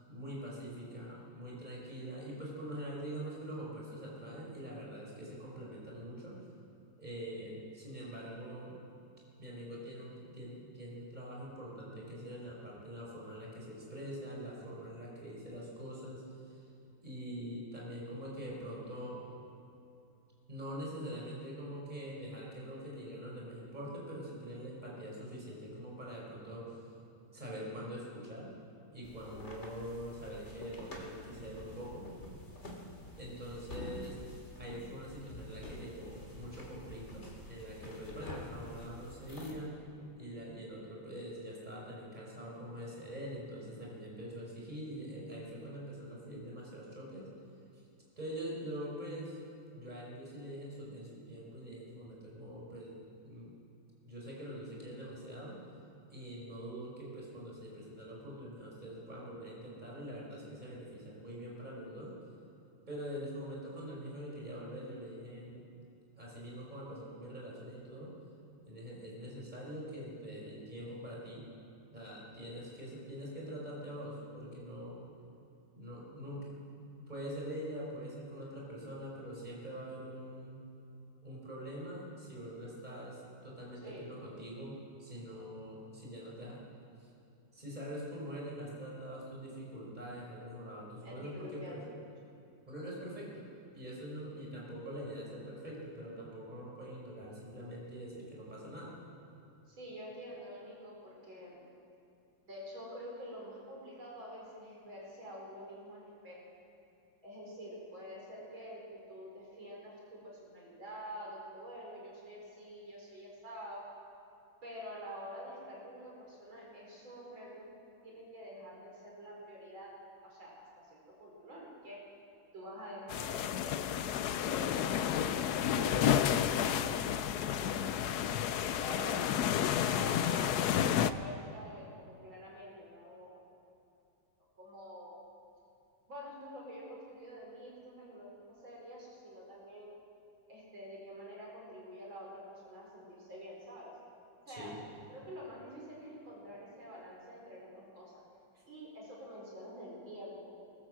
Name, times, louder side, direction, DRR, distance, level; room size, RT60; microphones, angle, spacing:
voice 1, 0.1-6.4 7.0-8.8 9.4-16.7 17.0-19.2 20.5-26.8 27.3-28.5 28.9-32.1 33.2-34.2 34.6-39.8 40.2-47.3 48.2-49.4 49.7-53.5 54.1-55.6 56.1-62.2 62.9-65.7 66.2-68.1 68.7-71.5 71.9-75.0 75.7-76.6 77.0-80.6 81.2-86.7 87.0-87.1 87.5-91.8 92.7-93.4 93.7-99.0 144.5-144.8 148.5-148.6, equal, 20° right, -4 dB, 5.3 m, -44 dB
sound 1, 29.0-39.5, left 1 dB, 30° left, 3.1 m, -48 dB
voice 2, 91.0-91.8 99.7-101.6 102.4-106.4 107.2-113.8 114.6-117.7 118.0-119.9 120.2-122.0 122.5-123.8 124.4-128.1 128.8-129.2 129.8-133.4 134.6-135.2 136.1-138.3 138.6-139.9 140.5-143.9 144.5-144.7 145.1-148.2 148.7-150.5, equal, 65° right, -3 dB, 5.5 m, -47 dB
sound 2, 123.1-131.1, left 9 dB, 70° left, 1.0 m, -31 dB
20.0 x 19.5 x 7.9 m, 2.7 s
omnidirectional pair, 2.3 m